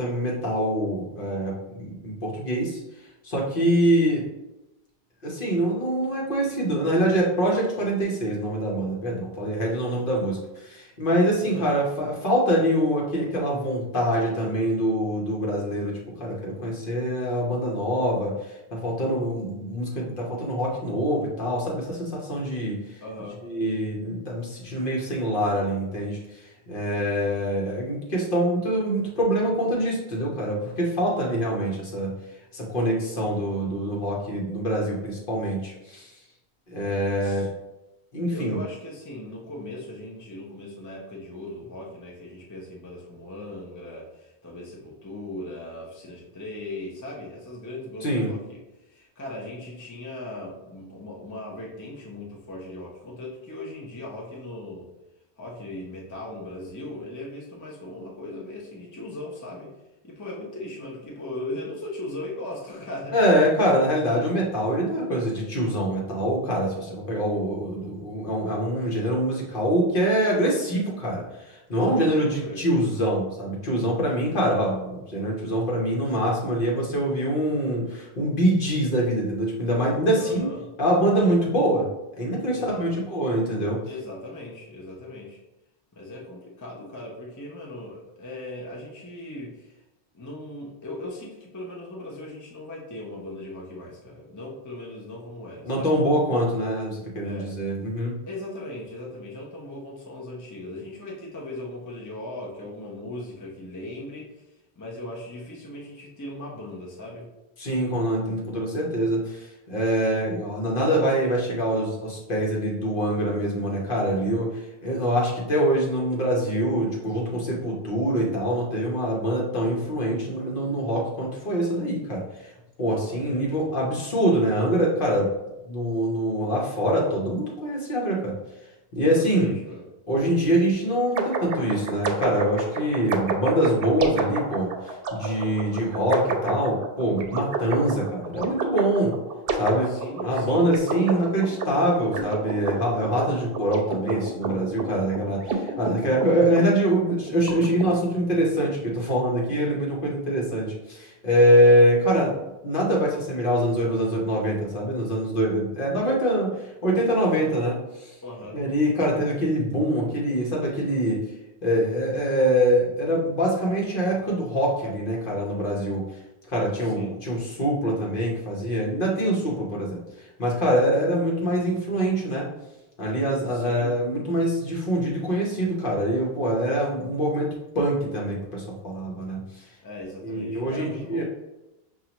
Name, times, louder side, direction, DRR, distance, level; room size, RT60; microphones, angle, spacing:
voice 1, 0.0-2.8 3.2-4.2 5.2-22.8 23.4-32.1 32.5-36.1 36.7-37.5 38.1-38.6 48.0-48.3 63.1-80.5 80.8-81.9 82.2-83.8 95.7-98.1 107.6-122.5 122.8-125.3 125.6-128.4 128.9-129.5 130.1-139.1 139.5-139.9 140.2-152.3 152.6-158.2 158.5-161.2 161.6-166.1 166.5-170.0 170.4-172.5 173.0-179.6 180.2-181.2, right 1 dB, 55° left, -2 dB, 1.1 m, -24 dB
voice 2, 11.4-11.7 23.0-23.5 37.2-37.5 38.3-54.9 55.4-59.7 60.0-63.2 71.7-72.6 80.2-80.7 82.5-83.0 83.9-85.4 85.9-89.8 90.1-95.9 97.2-97.5 98.3-104.4 104.8-107.3 122.8-123.7 129.0-129.8 139.8-140.7 158.2-158.6 166.8-167.2 173.5-173.9 179.8-181.2, left 1 dB, 20° left, -3 dB, 0.6 m, -38 dB
sound 1, 131.2-147.9, right 3 dB, 70° right, 0.8 m, -29 dB
5.5 x 2.4 x 2.9 m, 0.96 s
omnidirectional pair, 1.1 m